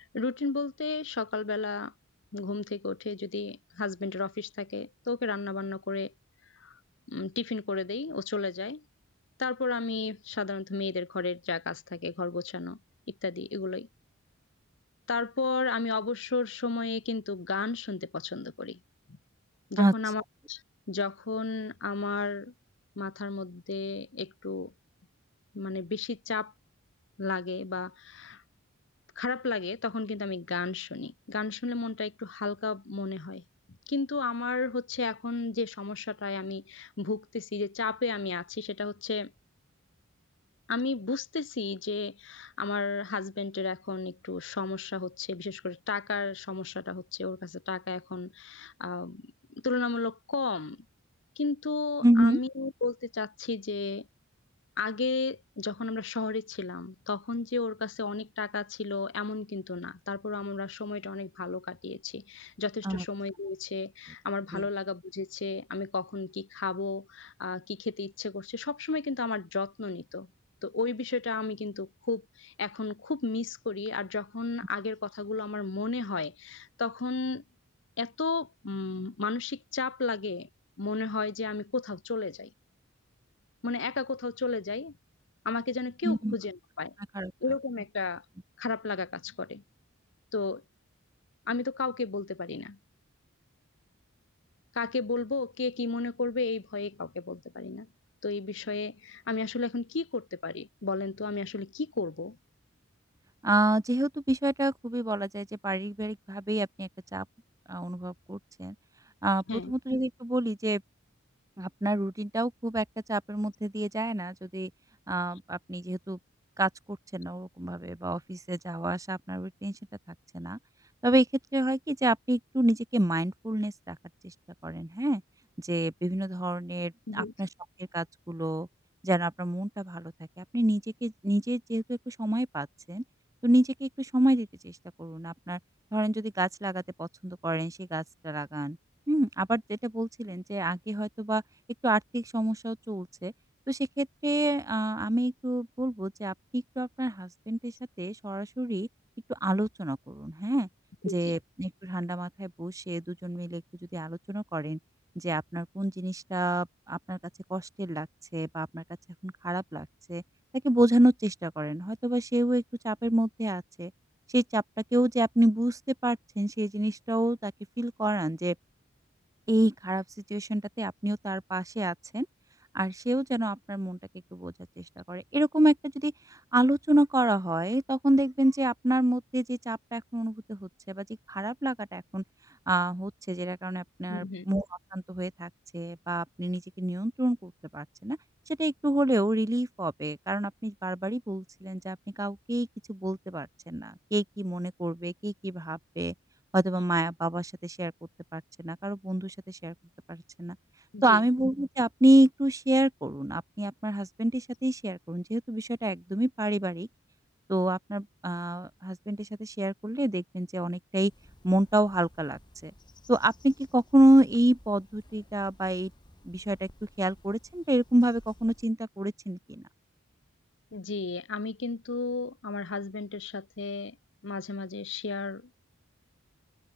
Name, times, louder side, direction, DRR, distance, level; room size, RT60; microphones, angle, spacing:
voice 1, 0.0-1.9 2.3-6.1 6.6-6.7 7.1-8.8 9.4-12.8 13.2-13.9 15.1-18.8 19.7-20.2 20.5-20.6 20.9-22.5 23.0-24.7 25.5-26.5 27.2-28.4 29.2-33.4 33.9-39.3 40.7-49.2 49.6-50.8 51.4-54.1 54.8-70.3 70.6-77.4 78.0-80.5 80.8-82.5 83.6-84.9 85.4-86.9 87.4-88.2 88.6-89.6 90.3-90.6 91.5-92.8 94.8-97.9 98.2-102.4 109.5-109.7 127.1-127.3 151.1-151.3 184.1-184.4 200.9-201.2 220.7-224.0 224.2-225.5, left 4 dB, 65° left, 0.8 m, -33 dB
voice 2, 52.0-52.4 62.8-63.0 64.5-64.6 86.0-86.3 87.1-87.3 103.4-107.2 107.7-108.7 109.2-110.8 111.6-114.7 115.1-116.2 116.6-119.7 120.3-120.6 121.0-121.3 121.5-124.0 124.2-124.3 124.6-125.2 125.6-127.5 127.8-128.7 129.0-130.1 130.4-133.0 133.4-135.6 135.9-138.8 139.1-141.4 141.8-143.3 143.7-148.9 149.3-150.7 151.0-153.6 153.9-154.8 155.2-157.2 157.5-158.1 158.3-158.8 159.2-160.2 160.6-163.9 164.3-164.6 164.9-167.5 167.8-168.5 169.5-170.0 170.3-172.3 172.7-174.0 174.3-182.2 182.7-184.7 184.9-188.2 188.6-196.1 196.5-197.9 198.3-199.7 200.1-200.6 201.0-206.9 207.5-211.1 211.4-212.7 213.1-215.9 216.2-216.7 217.0-219.6, right 1 dB, 15° right, 1.0 m, -28 dB
sound 1, 211.1-218.7, left 1 dB, 20° left, 6.3 m, -56 dB
open air
head